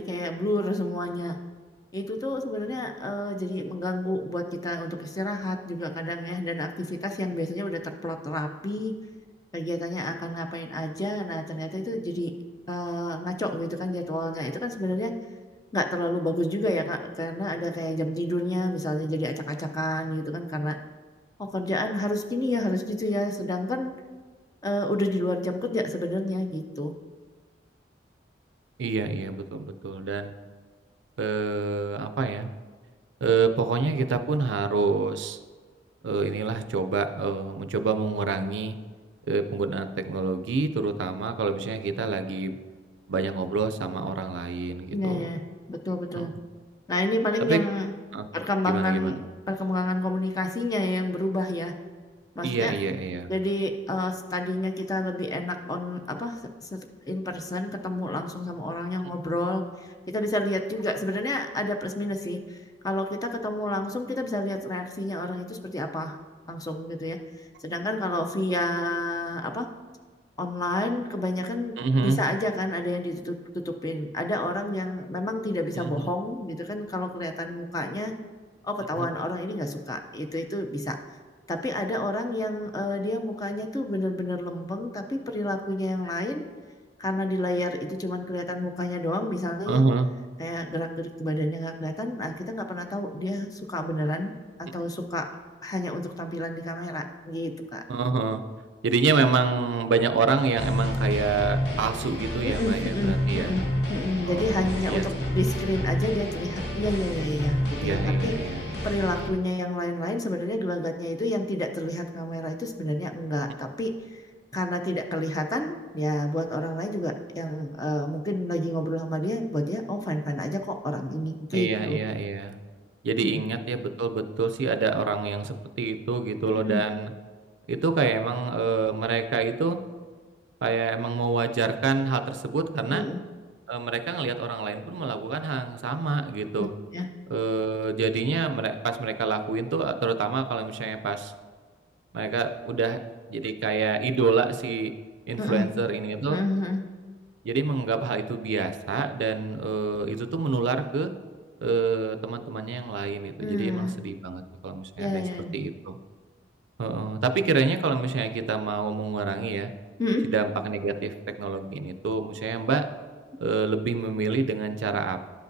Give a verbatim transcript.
kayak blur semuanya. Itu tuh sebenarnya, eee, jadi mengganggu buat kita untuk istirahat juga kadang ya, dan aktivitas yang biasanya udah terplot rapi, kegiatannya akan ngapain aja, nah ternyata itu jadi, eee, ngaco gitu kan jadwalnya. Itu kan sebenarnya nggak terlalu bagus juga ya, Kak, karena ada kayak jam tidurnya misalnya jadi acak-acakan gitu kan karena, oh kerjaan harus gini ya, harus gitu ya, sedangkan, eee, udah di luar jam kerja sebenarnya gitu. Iya iya, betul betul dan, eee, apa ya, eee, pokoknya kita pun harus, eee, inilah coba, eee, mencoba mengurangi, eee, penggunaan teknologi terutama kalau misalnya kita lagi banyak ngobrol sama orang lain Iya gitu. ya, betul betul. Mhm, Nah ini paling tapi yang heeh, gimana perkembangan gimana? perkembangan komunikasinya yang berubah ya. Iya Maksudnya iya iya. jadi, eee, tadinya kita lebih enak on apa, se se in person ketemu langsung sama orangnya Mhm. ngobrol, kita bisa lihat juga sebenarnya ada plus minus sih. Kalau kita ketemu langsung kita bisa lihat reaksinya orang itu seperti apa, langsung gitu ya. Sedangkan kalau via apa, online kebanyakan Mhm bisa mhm. aja kan ada yang ditutup-tutupin. Ada orang yang memang tidak bisa Mhm mhm. bohong gitu kan kalau kelihatan mukanya, oh ketahuan Mhm. orang ini nggak suka, itu itu bisa. Tapi ada orang yang, eee, dia mukanya tuh bener-bener lempeng, tapi perilakunya yang lain, karena di layar itu cuman kelihatan mukanya doang misalnya ya, Heeh heeh. kayak gerak-gerik badannya nggak kelihatan, nah kita nggak pernah tahu dia suka beneran atau suka hanya untuk tampilan di kamera, gitu Kak. Heeh heeh. Jadinya memang banyak orang yang emang kayak palsu gitu ya, Mhm Mbak, ya mhm berarti ya? mhm mhm. Jadi Oh, hanya iya untuk sih. di screen aja dia terlihat, iya iya iya iya, gitu Iya ya. iya Tapi iya. perilakunya yang lain-lain sebenarnya gelagatnya itu yang tidak terlihat kamera itu sebenarnya enggak. Tapi karena tidak kelihatan, ya buat orang lain juga yang, eee, mungkin lagi ngobrol sama dia, buat dia, oh fine-fine aja kok orang ini, Iya gitu. iya iya. Jadi ingat Mhm. ya, betul-betul sih ada orang yang seperti itu gitu loh dan Mhm. itu kayak emang, eee, mereka itu kayak emang mewajarkan hal tersebut karena, Mhm. eee, mereka ngelihat orang lain pun melakukan hal yang sama gitu. Mhm, ya. Eee, jadinya mere pas mereka lakuin tuh, eee, terutama kalau misalnya pas mereka udah jadi kayak idola si influencer Mhm, ini tuh, mhm mhm. jadi menganggap hal itu biasa dan, eee, itu tuh menular ke, eee, teman-temannya yang lain itu. Jadi emang Mmm. sedih banget tuh kalau misalnya ada Iya yang iya seperti iya. itu. Heeh, tapi kiranya kalau misalnya kita mau mengurangi ya, si Mhm. dampak negatif teknologi ini tuh, misalnya Mbak, eee, lebih memilih dengan cara apa?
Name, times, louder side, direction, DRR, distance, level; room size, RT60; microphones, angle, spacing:
voice 1, 0.0-1.4 1.9-8.9 9.5-12.3 12.7-15.1 15.7-20.8 21.4-23.9 24.6-26.9 44.9-45.4 45.7-46.3 46.9-47.9 48.3-49.2 49.5-51.7 52.4-52.7 53.3-66.2 66.5-67.2 67.6-69.7 70.4-71.7 72.0-73.4 73.6-78.1 78.6-81.0 81.5-86.4 87.0-89.8 90.4-94.3 94.6-95.2 95.6-97.8 102.4-103.6 103.9-108.3 108.8-114.2 114.5-122.0 123.2-123.4 126.5-126.8 132.9-133.2 136.6-136.7 136.9-137.1 145.4-145.7 146.3-146.8 153.4-153.9 155.0-155.5 160.0-160.2, left 1 dB, 20° left, 5 dB, 0.5 m, -29 dB
voice 2, 28.8-30.3 31.2-32.5 33.2-35.4 36.0-38.8 39.3-42.6 43.1-45.3 46.2-46.3 47.5-47.6 48.1-48.3 48.7-49.2 52.4-53.3 71.8-72.2 75.7-76.1 79.0-79.1 89.7-90.1 97.9-98.4 98.8-103.6 104.3-105.1 107.8-108.6 121.5-122.6 123.0-127.1 127.7-129.8 130.6-133.0 133.7-136.7 137.3-141.3 142.1-143.0 143.3-144.9 145.3-146.4 147.4-151.1 151.6-155.2 155.5-156.0 156.8-159.7 160.2-162.9 163.4-165.2, right 4 dB, 85° right, 10 dB, 0.4 m, -27 dB
sound 1, 100.6-109.3, equal, 65° left, 0.9 m, -29 dB
11.5 x 5.2 x 2.6 m, 1.5 s
head